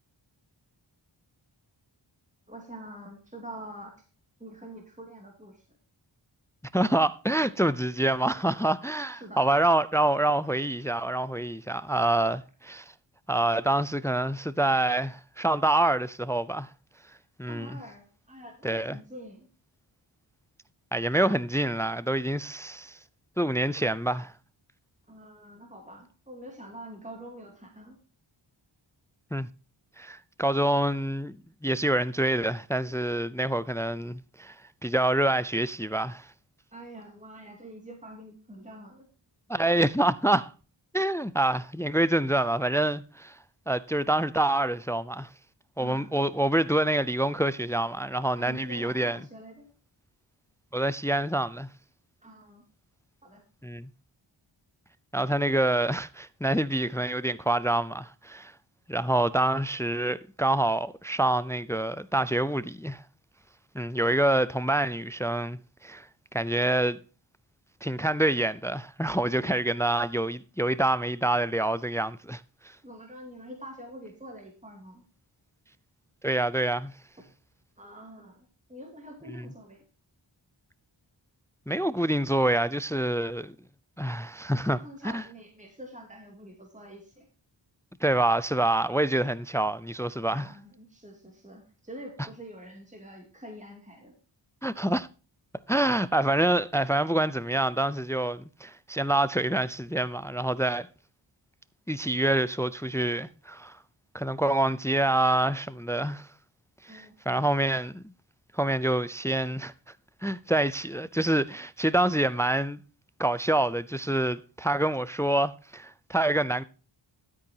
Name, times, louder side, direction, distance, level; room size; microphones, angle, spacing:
voice 1, 2.5-4.0 4.4-5.6 9.1-9.5 17.5-19.5 25.1-28.0 36.7-39.1 45.8-46.1 48.4-49.7 52.2-52.6 53.2-53.4 72.8-75.1 77.8-79.8 84.6-87.3 90.2-94.1 106.9-107.1, right 1 dB, 15° right, 2.6 m, -45 dB
voice 2, 6.7-12.9 13.3-16.7 17.4-17.7 18.6-19.0 20.9-23.0 23.4-24.3 29.3-29.5 30.0-34.5 34.8-36.3 39.5-40.5 40.9-43.4 43.7-45.3 45.8-49.2 50.7-51.7 53.6-53.9 55.1-58.5 58.9-63.0 63.7-66.1 66.3-67.0 67.8-72.4 76.2-76.9 79.3-79.4 81.7-83.6 84.0-84.8 85.1-85.2 88.0-90.5 94.6-95.1 95.7-100.9 101.9-103.8 104.1-106.3 106.8-108.0 108.5-109.7 110.2-112.8 113.2-116.6, right 1 dB, 5° left, 0.4 m, -26 dB
12.5 x 8.6 x 2.8 m
wide cardioid pair, 65°, 47 cm